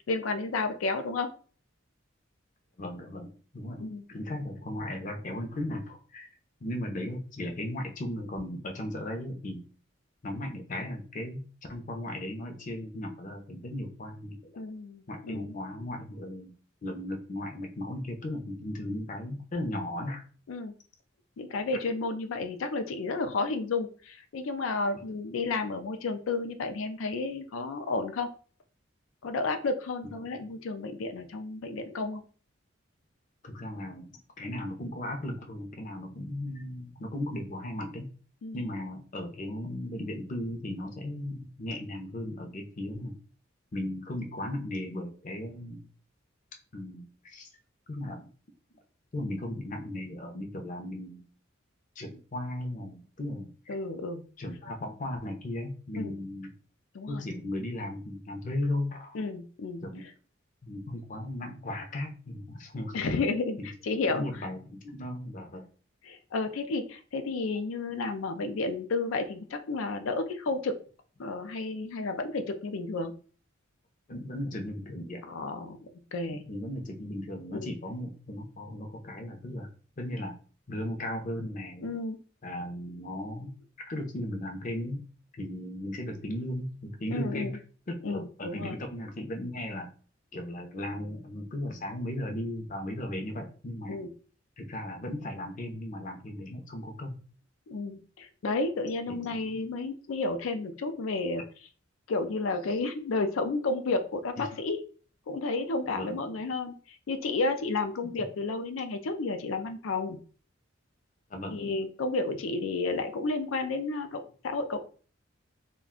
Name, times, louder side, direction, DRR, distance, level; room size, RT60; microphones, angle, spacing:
voice 1, 0.1-1.3 3.8-4.0 14.6-15.6 20.5-20.7 21.4-28.3 29.2-32.2 38.4-38.6 53.7-54.2 56.0-56.2 56.9-57.2 59.1-59.8 62.9-64.2 66.0-70.7 71.2-73.1 75.3-76.5 77.5-77.7 81.8-82.2 87.1-87.6 88.0-88.7 93.9-94.1 97.7-101.4 102.1-104.8 105.3-110.2 111.5-114.8, left 3 dB, 90° left, 8 dB, 0.4 m, -32 dB
voice 2, 2.8-3.8 4.1-6.3 6.6-9.6 10.2-11.4 11.7-14.5 15.1-16.5 16.8-20.2 33.4-38.1 38.5-43.2 43.7-45.8 46.7-47.5 47.9-48.3 49.1-51.2 52.0-53.7 54.4-56.5 57.1-59.2 59.8-60.0 60.6-62.9 63.6-63.7 64.0-65.6 74.1-75.2 76.3-79.7 80.0-80.3 80.7-81.8 82.4-83.5 83.9-85.0 85.4-87.5 88.1-89.9 90.3-94.0 94.6-97.2 99.1-99.3 104.4-104.5 105.9-106.2 111.3-111.6, left 1 dB, 40° left, 3 dB, 0.5 m, -36 dB
2.4 x 2.2 x 3.6 m, 0.40 s
head